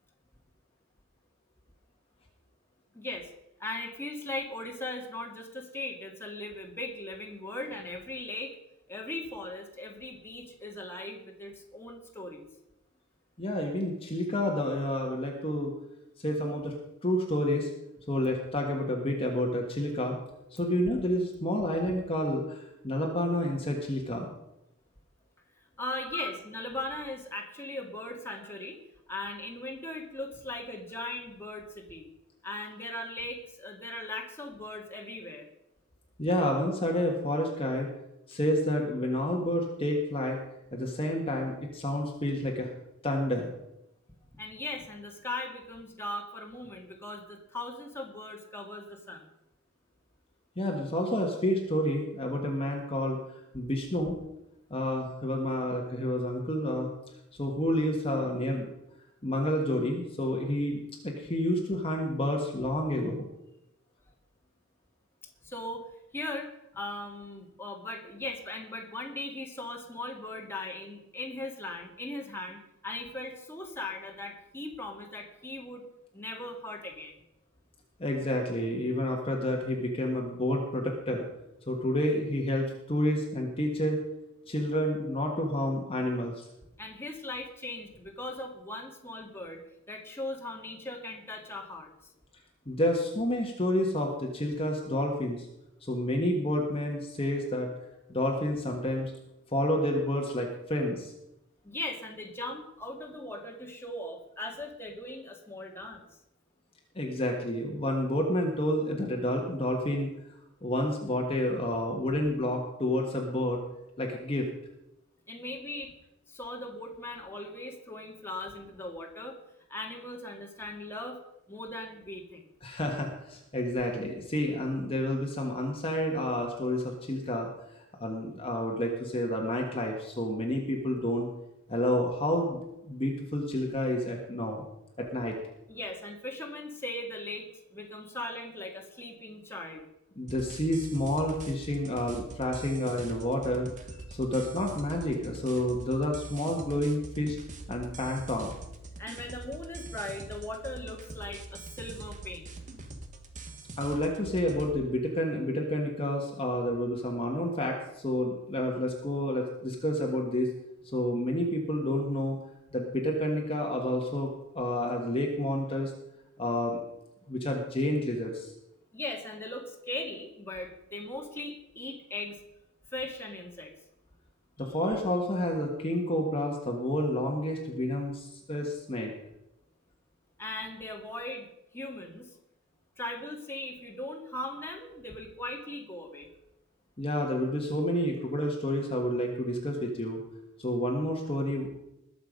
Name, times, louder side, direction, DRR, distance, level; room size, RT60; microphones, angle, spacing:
voice 1, 2.9-3.3 3.6-8.6 8.9-12.5 25.8-28.8 29.1-32.1 32.4-35.5 44.3-49.3 65.4-65.8 66.1-75.8 76.1-77.1 86.8-89.6 89.9-91.9 101.6-106.1 115.3-115.9 116.3-119.4 119.7-121.2 121.5-122.4 135.7-139.8 149.0-152.5 168.9-172.4 172.9-173.7 174.6-175.0 180.4-181.5 181.7-182.4 183.0-186.3, left 2 dB, 10° left, 1 dB, 1.9 m, -39 dB
voice 2, 13.4-15.7 16.2-16.7 17.0-17.7 18.1-20.2 20.5-24.3 26.1-26.2 36.2-37.9 38.3-40.4 40.7-42.7 43.0-43.5 50.6-53.2 53.5-54.2 54.7-56.9 57.4-58.7 59.2-63.2 78.0-81.3 81.7-84.0 84.5-86.4 92.7-95.5 95.8-97.7 98.1-99.1 99.5-101.1 106.9-110.1 110.6-113.6 114.0-114.5 122.6-127.5 127.7-131.3 131.7-132.6 132.9-134.7 135.0-135.4 140.2-143.7 144.1-147.4 147.7-148.5 153.8-160.5 160.9-162.4 162.7-164.3 164.5-165.9 166.4-166.8 167.3-168.5 174.6-179.1 187.0-190.2 190.6-191.7, left 1 dB, 30° left, 1 dB, 1.6 m, -29 dB
sound 1, 140.3-154.7, right 2 dB, 40° right, 1.4 m, -44 dB
20.5 x 7.0 x 5.2 m, 0.88 s
head